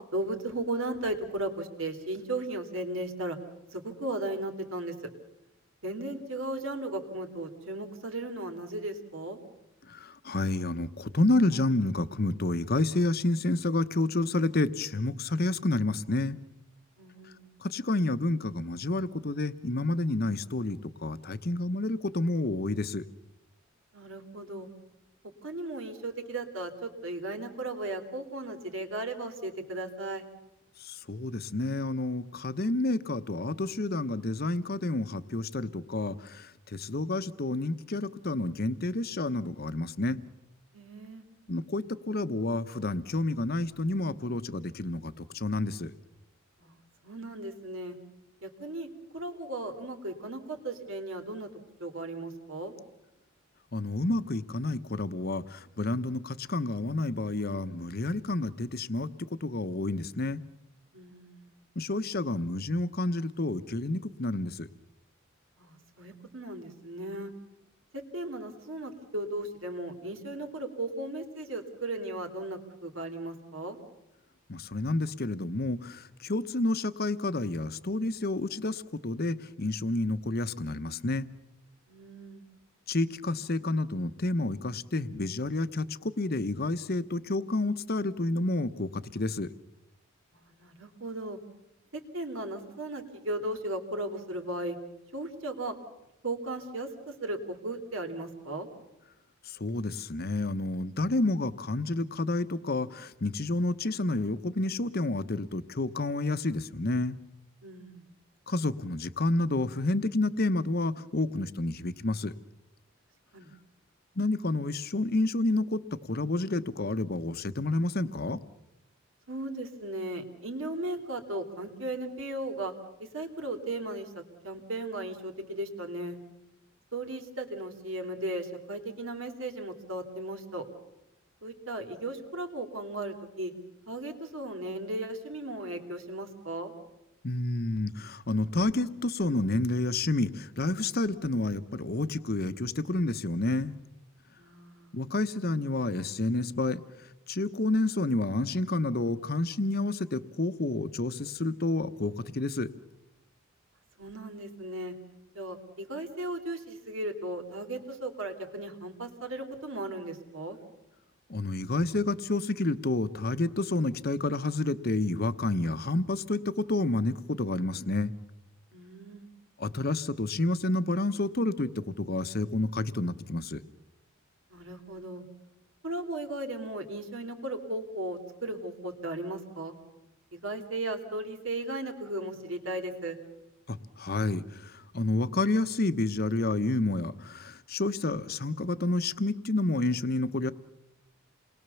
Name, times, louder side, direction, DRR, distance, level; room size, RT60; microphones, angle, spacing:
voice 1, 0.1-3.4 3.7-4.9 5.8-9.4 17.0-17.5 23.9-24.7 25.4-30.2 40.7-41.2 46.6-46.8 47.0-48.0 48.4-48.9 49.1-51.5 51.8-52.7 60.9-61.5 65.6-67.3 67.9-73.8 81.9-82.4 90.3-91.4 91.9-94.8 95.1-95.7 96.2-98.7 107.6-108.1 113.3-113.5 119.3-122.7 123.1-126.2 126.9-130.7 131.4-133.5 133.9-136.7 144.4-145.0 154.0-154.9 155.3-160.6 168.7-169.3 174.5-175.3 175.8-179.7 180.3-183.2, right 1 dB, 75° right, 5 dB, 3.1 m, -36 dB
voice 2, 9.9-16.4 17.6-23.0 30.8-40.2 41.5-45.9 53.7-60.4 61.8-64.7 74.5-81.3 82.9-89.5 99.5-107.2 108.5-112.3 114.2-118.4 137.2-143.7 144.9-146.8 147.3-152.7 161.3-168.1 169.6-173.6 183.7-190.5, left 2 dB, 50° left, 12 dB, 1.0 m, -29 dB
28.5 x 21.0 x 7.1 m, 0.92 s
head